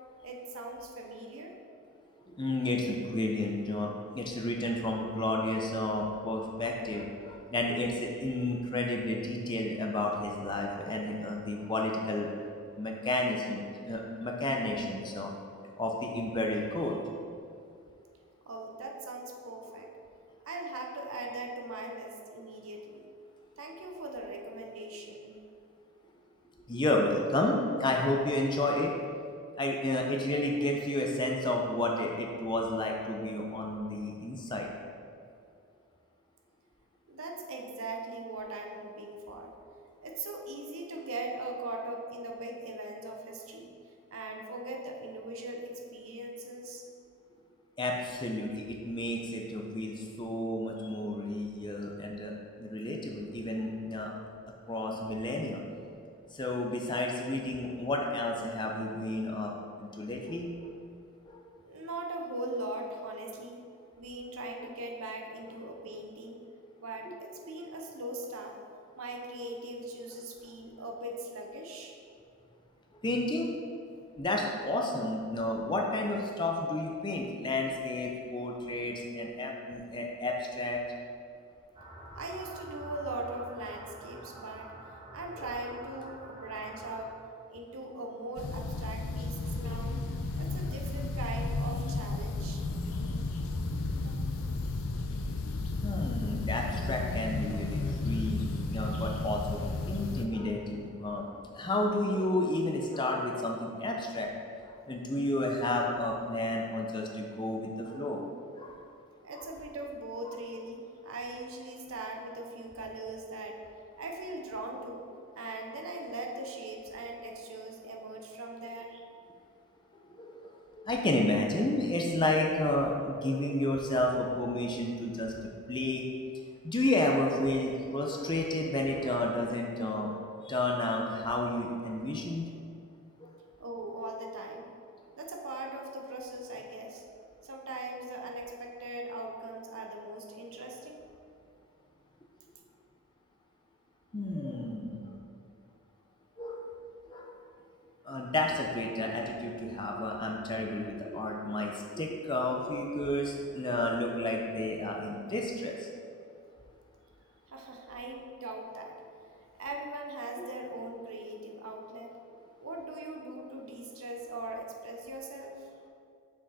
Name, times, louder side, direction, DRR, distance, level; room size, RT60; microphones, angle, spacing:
voice 1, 0.2-1.5 18.5-19.9 20.5-23.0 23.6-25.4 37.1-39.5 40.0-43.7 44.1-46.8 61.6-63.6 64.0-66.4 66.8-68.6 69.0-71.9 82.1-84.7 85.1-87.1 87.5-89.9 90.3-92.7 94.0-94.1 109.2-113.6 114.0-115.0 115.4-119.0 133.6-134.7 135.1-137.0 137.4-141.1 157.5-159.0 159.6-162.1 162.6-165.7, right 2 dB, 70° right, 3 dB, 0.7 m, -40 dB
voice 2, 2.3-12.3 12.8-15.3 15.8-17.0 26.7-28.9 29.6-34.7 47.8-52.3 52.6-54.1 54.7-55.6 56.3-59.5 59.8-60.7 61.3-61.5 67.1-67.2 73.0-73.5 74.2-80.8 85.4-85.5 89.6-89.9 95.8-101.3 101.5-104.3 104.6-108.2 108.6-108.8 109.4-109.5 110.3-110.4 120.1-125.3 125.7-126.0 126.6-132.5 133.2-133.3 144.1-145.2 146.4-146.6 147.1-147.3 148.0-155.9 160.4-160.5, left 1 dB, 20° left, 1 dB, 0.5 m, -31 dB
bnrl lmnln rain out FB Lgc, 81.7-87.1, right 1 dB, 25° right, 0.8 m, -48 dB
sound 1, 88.4-100.3, left 2 dB, 70° left, 0.5 m, -33 dB
6.0 x 4.7 x 4.1 m, 2.4 s
head